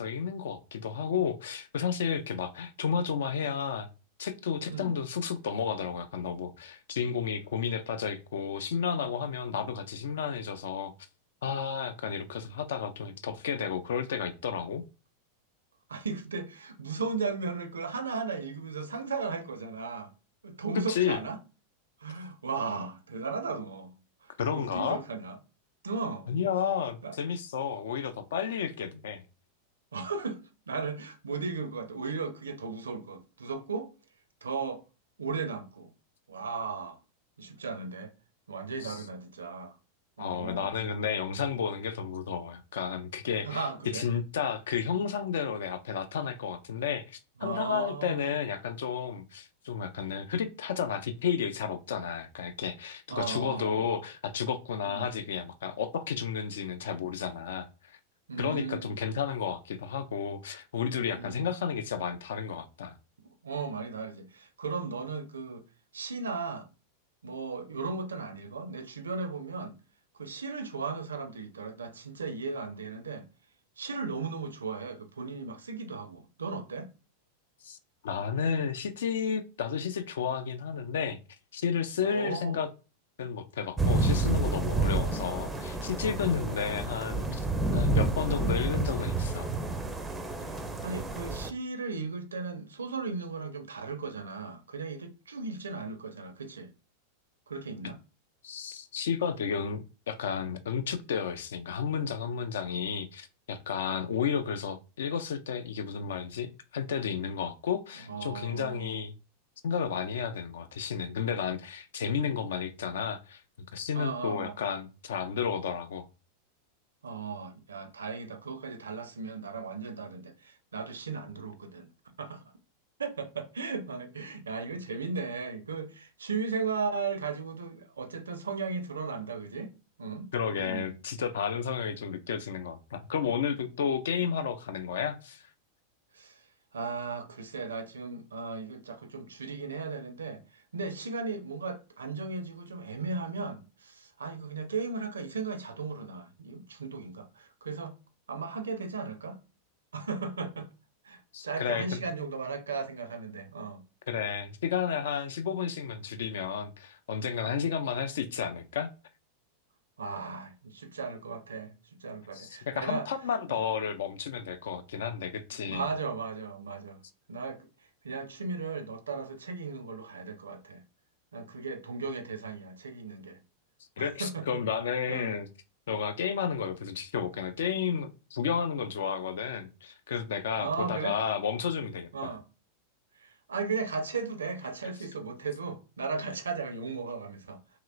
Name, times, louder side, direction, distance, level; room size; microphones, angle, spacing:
voice 1, 0.0-3.9 4.2-10.9 11.4-14.8 20.9-21.2 24.4-25.0 26.3-29.2 38.8-39.0 40.2-43.7 43.9-57.7 58.4-62.9 77.6-77.8 78.0-81.2 81.5-82.7 83.2-87.5 87.7-89.5 98.4-109.1 109.6-113.4 113.7-116.1 130.3-135.4 151.3-152.0 154.1-158.9 162.3-165.8 174.0-175.5 175.9-182.3, left 7 dB, 60° left, 0.3 m, -32 dB
voice 2, 15.9-20.1 20.4-21.4 22.0-25.4 25.8-26.3 27.0-27.2 29.9-30.4 30.7-33.9 34.4-34.8 35.2-35.9 36.3-37.0 37.4-38.1 38.5-39.8 40.2-40.9 43.4-44.1 47.4-48.3 53.1-54.0 54.8-55.1 58.3-59.0 61.1-61.5 63.2-65.6 65.9-66.7 67.2-69.8 70.2-73.3 73.8-76.9 82.0-82.6 90.5-96.7 97.5-98.0 108.1-109.1 113.9-114.6 117.0-121.9 122.2-122.4 123.0-129.7 130.0-130.9 136.1-136.4 136.7-148.0 148.3-149.4 149.9-150.7 151.0-153.8 160.0-163.1 165.6-167.0 167.3-167.7 168.0-170.8 171.3-173.4 174.0-174.5 175.1-175.3 180.6-181.2 182.1-182.4 183.2-187.6, right 4 dB, 70° right, 0.4 m, -36 dB
sound 1, 83.8-91.5, right 3 dB, 10° right, 0.4 m, -29 dB
2.9 x 2.8 x 2.3 m
figure-of-eight pair, 90°, 0 cm